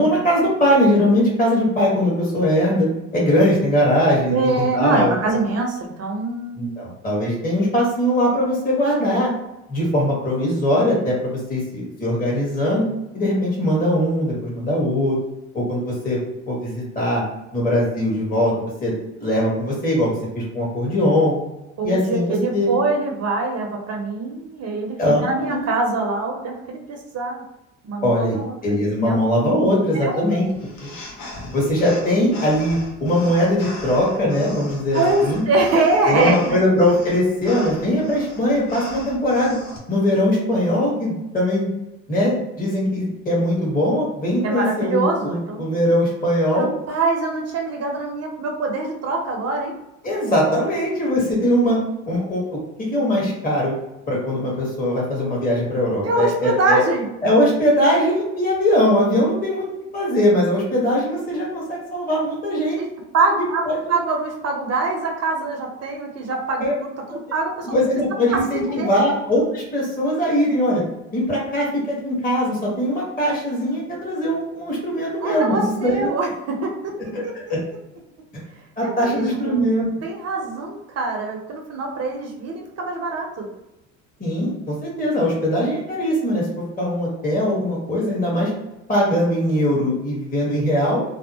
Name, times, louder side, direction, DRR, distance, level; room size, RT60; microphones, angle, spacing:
voice 1, 0.0-2.9 3.1-5.1 6.5-9.3 9.7-12.8 13.1-15.2 15.5-16.2 16.5-17.2 17.5-18.5 18.8-18.9 19.2-21.3 21.8-22.7 25.0-25.7 28.0-28.4 28.6-30.5 30.8-30.9 31.5-35.5 36.1-39.6 39.9-41.7 42.1-46.7 50.0-51.8 52.1-53.7 54.1-56.8 57.2-59.6 59.9-62.8 63.6-63.8 66.6-66.7 67.7-70.8 71.1-76.1 77.0-77.6 78.8-79.9 84.2-88.5 88.9-91.0, left 1 dB, 20° left, -5 dB, 1.3 m, -21 dB
voice 2, 4.3-6.7 21.8-27.4 27.8-28.7 29.0-29.2 30.0-30.5 34.9-36.6 44.4-45.7 46.6-49.7 56.0-57.1 62.8-62.9 63.1-63.6 63.9-66.7 67.1-67.7 68.3-68.4 68.7-68.9 75.2-76.9 77.2-77.5 78.8-79.7 80.0-83.5, right 3 dB, 40° right, 1 dB, 0.7 m, -24 dB
sound 1, 30.5-39.8, left 2 dB, 65° left, 0.9 m, -38 dB
2.7 x 2.0 x 2.8 m, 0.92 s
hypercardioid pair, 75°, 39 cm